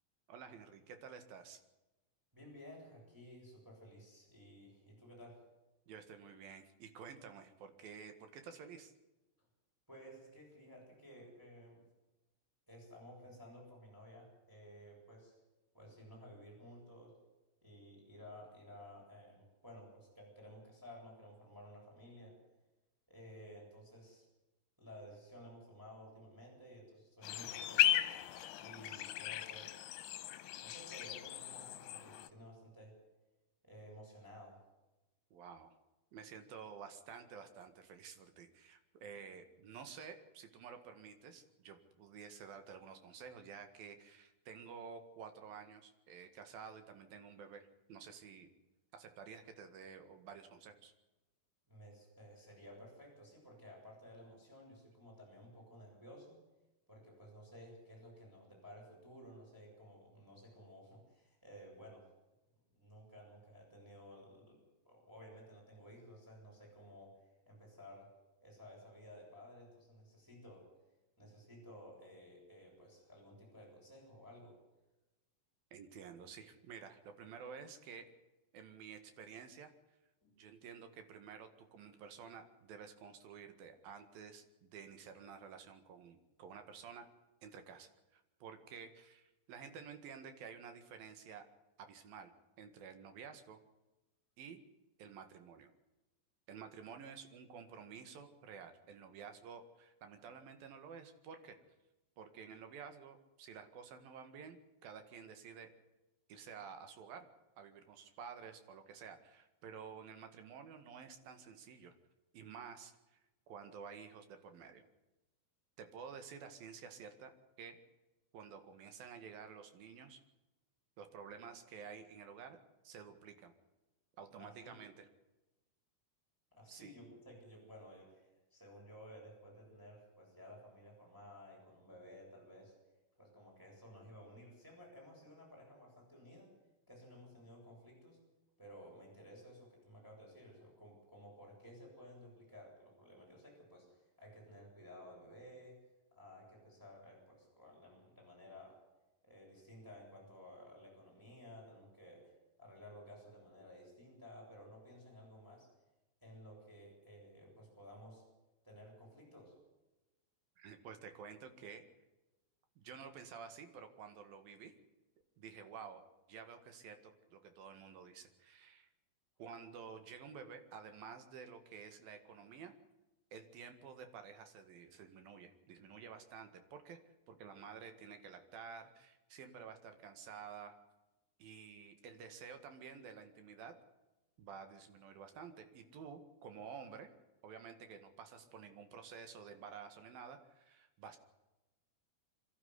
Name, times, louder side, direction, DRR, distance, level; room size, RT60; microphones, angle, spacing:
voice 1, 0.3-1.6 5.9-8.9 35.3-35.7 36.1-48.5 48.9-50.9 71.2-71.3 75.7-78.1 78.5-79.7 80.4-87.1 87.4-91.4 91.8-92.3 92.6-93.6 94.4-94.6 95.0-95.7 96.5-101.6 102.2-105.7 106.3-107.3 107.6-111.9 112.3-113.2 113.5-114.8 115.8-117.3 117.6-117.8 118.3-120.2 121.0-122.6 122.8-123.5 124.2-125.1 126.7-126.9 160.6-161.8 162.8-164.7 165.4-166.0 166.3-168.9 169.4-172.7 173.3-177.0 177.3-180.8 181.4-183.7 184.4-187.1 187.4-191.2, right 6 dB, 65° right, 8 dB, 3.5 m, -52 dB
voice 2, 2.3-5.4 9.9-11.8 12.7-15.4 15.7-17.1 17.6-22.3 23.1-24.2 24.8-28.1 28.6-29.9 30.6-32.9 33.6-34.6 51.7-56.4 56.9-62.1 62.8-64.6 64.8-67.2 67.5-68.1 68.4-70.7 71.2-74.6 80.2-80.3 124.4-124.8 126.5-132.7 133.2-136.5 136.9-138.2 138.6-145.8 146.1-148.8 149.2-152.3 152.6-155.7 156.2-158.2 158.6-159.5, equal, 5° right, -3 dB, 7.8 m, -55 dB
sound 1, 27.2-32.3, left 13 dB, 80° left, 3.0 m, -36 dB
27.0 x 12.5 x 9.7 m, 1.0 s
omnidirectional pair, 4.6 m